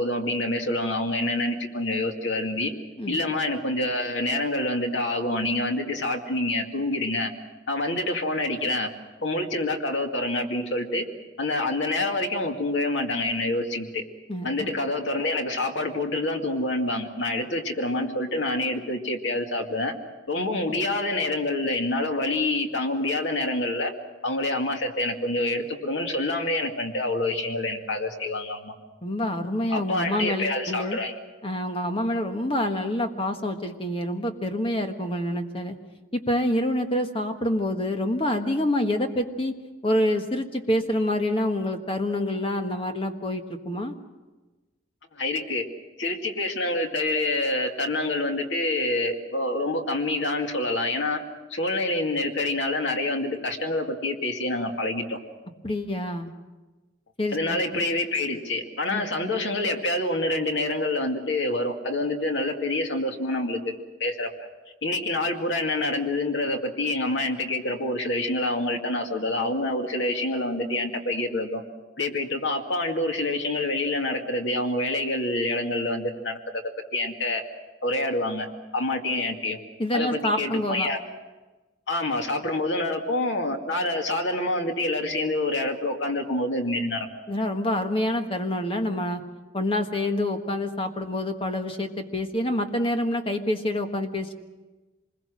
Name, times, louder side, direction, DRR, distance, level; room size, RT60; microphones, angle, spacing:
voice 1, 0.0-2.7 3.1-7.3 7.7-8.9 9.2-11.0 11.4-14.0 14.4-19.9 20.3-23.9 24.2-28.7 29.7-31.1 45.1-45.7 46.0-51.2 51.5-55.2 57.3-64.3 64.8-71.6 72.0-76.6 76.9-77.4 77.8-78.5 78.7-79.6 79.9-81.0 81.9-87.1, left 2 dB, 80° left, 3 dB, 2.3 m, -27 dB
voice 2, 14.3-14.7 29.0-31.0 31.4-35.8 36.1-39.5 39.8-43.9 55.6-56.3 57.2-57.9 58.9-59.0 79.8-80.9 87.3-89.2 89.5-94.3, left 1 dB, 30° left, 5 dB, 1.4 m, -27 dB
26.5 x 21.0 x 6.3 m, 1.2 s
head